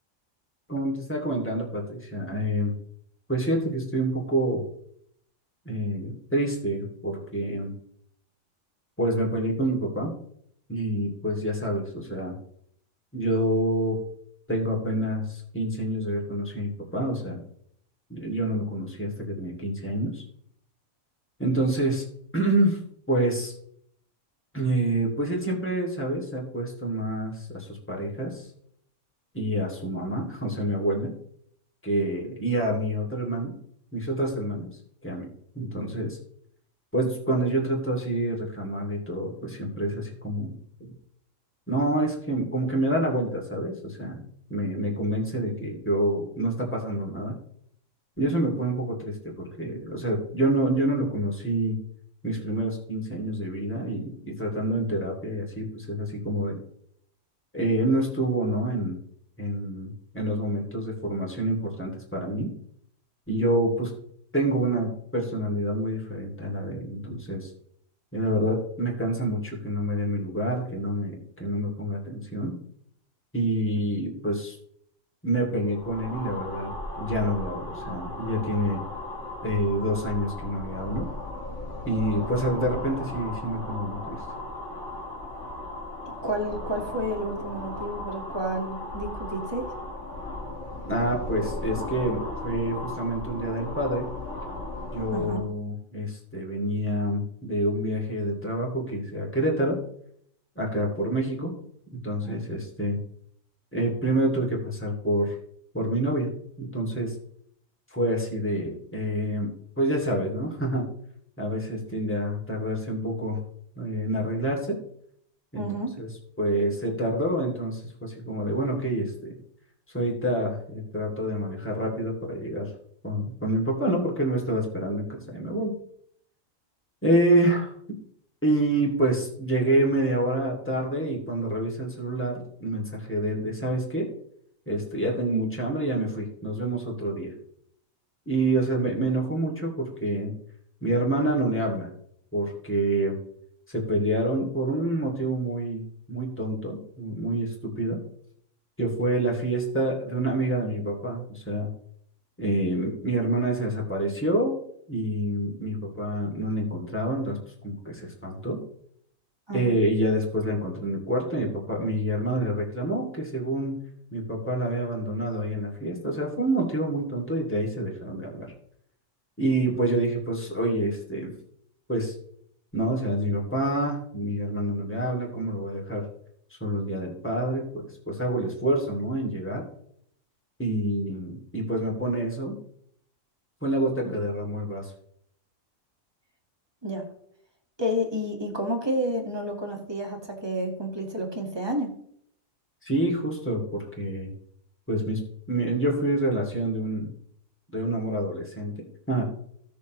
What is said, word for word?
Como te estaba comentando, Patricia, eh, pues fíjate que estoy un poco eh, triste porque pues me peleé con mi papá y pues ya sabes, o sea, yo tengo apenas quince años de haber conocido a mi papá, o sea, yo yo no lo conocí hasta que tenía quince años. Entonces, pues, eh, pues él siempre, ¿sabes? Se ha puesto más a sus parejas y a su mamá, o sea, mi abuela, que, y a mi otro hermano, mis otras hermanas, que a mí. Entonces, pues cuando yo trato así de reclamarle y todo, pues siempre es así como, no, es que como que me da la vuelta, ¿sabes? O sea, me, me convence de que yo no está pasando nada. Y eso me pone un poco triste porque, o sea, yo no, yo no lo conocí mis primeros quince años de vida y, y tratando en terapia y así, pues es así como de, eh, él no estuvo, ¿no? En, en, en los momentos de formación importantes para mí. Y yo, pues, tengo una personalidad muy diferente a la de él. Entonces, y la verdad, me cansa mucho que no me dé mi lugar, que no me, que no me ponga atención. Y, pues, me peleé con él y la verdad, ya no lo hago. O sea, ya tiene eh, dos años que no le hablo. Y, pues, de repente sí, sí me pongo muy triste. ¿Cuál, cuál fue el último motivo por el cual discutisteis? Ah, pues es que fue justamente un día del padre. Ajá. Yo este, venía de un viaje de trabajo que hice a Querétaro, acá por México. Entonces, este, eh, primero tuve que pasar por, por mi novia. Entonces, fue así de, eh, pues ya sabes, ¿no? A veces tiende a tardarse un poco eh, en arreglarse. Ajá. Entonces, pues se tardó. Entonces fue así como de, bueno, ok, este. Pues ahorita eh, trato de manejar rápido para llegar con, con mi papá, ¿no? Porque él me estaba esperando en casa de mi abuelo. Eh, y pues llegué media hora tarde y cuando revisé el celular, un mensaje de él de, ¿sabes qué? Este, ya tengo mucha hambre, ya me fui, nos vemos otro día. Y, o sea, me, me enojó mucho porque mi hermana no le habla, porque se pelearon por un motivo muy, muy tonto, muy estúpido, que fue la fiesta de una amiga de mi papá. O sea, eh, mi hermana se desapareció y mi papá no la encontraba, entonces pues como que se espantó. Ajá. Eh, y ya después la encontró en el cuarto y mi papá, mi hermana le reclamó que según mi papá la había abandonado ahí en la fiesta. O sea, fue un motivo muy tonto y de ahí se dejaron de hablar. Y pues yo dije, pues, oye, este, pues, no, o sea, es mi papá, mi hermano no le habla, ¿cómo lo voy a dejar solo el día del padre? Pues, pues hago el esfuerzo, ¿no? En llegar. Y, y pues me pone eso. Fue la gota que derramó el vaso. Ya. Eh, ¿y, ¿Y cómo que no lo conocías hasta que cumpliste los quince años? Sí, justo, porque pues mis, mi- yo fui relación de un, de un amor adolescente. Ah,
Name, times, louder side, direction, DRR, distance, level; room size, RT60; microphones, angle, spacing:
voice 1, 0.7-2.7 3.3-4.6 5.6-7.7 9.0-10.1 10.7-12.3 13.1-14.0 14.5-17.4 18.1-20.2 21.4-22.0 22.3-22.8 23.1-23.5 24.5-28.5 29.3-31.1 31.8-33.6 33.9-34.7 35.0-36.2 36.9-40.9 41.7-44.2 44.5-47.4 48.2-51.8 52.2-56.6 57.5-59.0 59.4-62.5 63.3-63.9 64.3-67.5 68.1-72.6 73.3-74.6 75.2-76.7 77.0-78.8 79.4-81.1 81.9-84.2 90.9-94.1 94.9-99.8 100.6-101.5 101.9-103.0 103.7-105.4 105.7-106.3 106.6-107.1 107.9-109.5 109.8-110.9 111.4-113.4 113.8-114.8 115.5-115.6 116.0-116.1 116.4-119.3 119.9-122.7 123.0-125.7 127.0-127.7 128.4-134.1 134.7-137.3 138.3-140.3 140.8-141.9 142.3-143.2 143.7-148.0 148.8-151.7 152.4-154.6 154.9-157.4 157.6-158.6 159.5-163.8 164.1-168.5 169.4-171.3 171.9-172.1 172.7-176.0 176.6-179.7 180.6-182.5 183.6-184.9 192.8-194.3 194.9-195.2 195.5-197.1 197.7-199.3, right 1 dB, 10° left, -2 dB, 2.5 m, -27 dB
sound 1, 75.6-95.5, left 2 dB, 65° left, 2.2 m, -36 dB
voice 2, 86.1-89.7 95.1-95.4 102.2-102.4 115.6-116.0 159.5-159.8 186.8-187.1 187.8-191.9, equal, 20° right, 1 dB, 1.8 m, -30 dB
16.0 x 6.9 x 3.1 m, 0.68 s
omnidirectional pair, 1.4 m